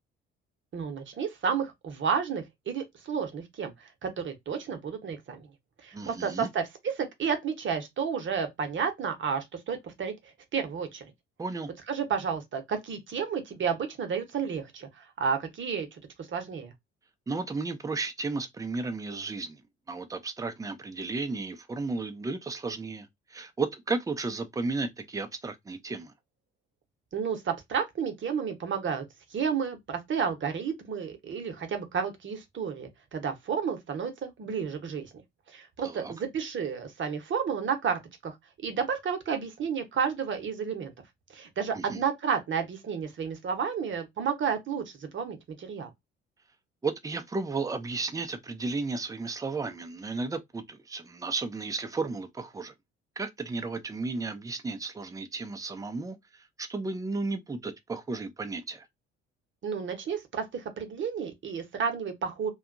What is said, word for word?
Ну, начни с самых важных или сложных тем, которые точно будут на экзамене. Просто Угу, составь список и отмечай, что уже понятно, а что стоит повторить в первую очередь. понял. Вот скажи, пожалуйста, какие темы тебе обычно даются легче, а какие чуточку сложнее? Но вот мне проще темы с примерами из жизни. А вот абстрактные определения и формулы дают сложнее. Вот как лучше запоминать такие абстрактные темы? Ну, с абстрактными темами помогают схемы, простые алгоритмы или хотя бы короткие истории. Тогда формулы становятся ближе к жизни. Просто Так. запиши сами формулы на карточках и добавь короткое объяснение каждого из элементов. Даже Мгм. однократное объяснение своими словами помогает лучше запомнить материал. Вот я пробовал объяснять определения своими словами, но иногда путаюсь, м, особенно если формулы похожи. Как тренировать умение объяснять сложные темы самому, чтобы ну, не путать похожие понятия? Ну, начни с простых определений и сравнивай похожие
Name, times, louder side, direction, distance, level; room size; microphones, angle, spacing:
voice 1, 0.7-5.5 5.8-11.0 11.9-15.9 16.2-16.7 27.1-29.0 29.3-35.1 35.5-38.3 38.6-40.9 41.3-45.9 59.6-62.5, right 6 dB, 35° right, 0.9 m, -31 dB
voice 2, 5.9-6.5 11.4-11.7 17.3-19.6 19.9-26.1 35.8-36.1 41.7-42.0 46.8-52.7 53.2-58.9, right 3 dB, 10° right, 0.5 m, -34 dB
2.6 x 2.3 x 2.5 m
figure-of-eight pair, 50°, 32 cm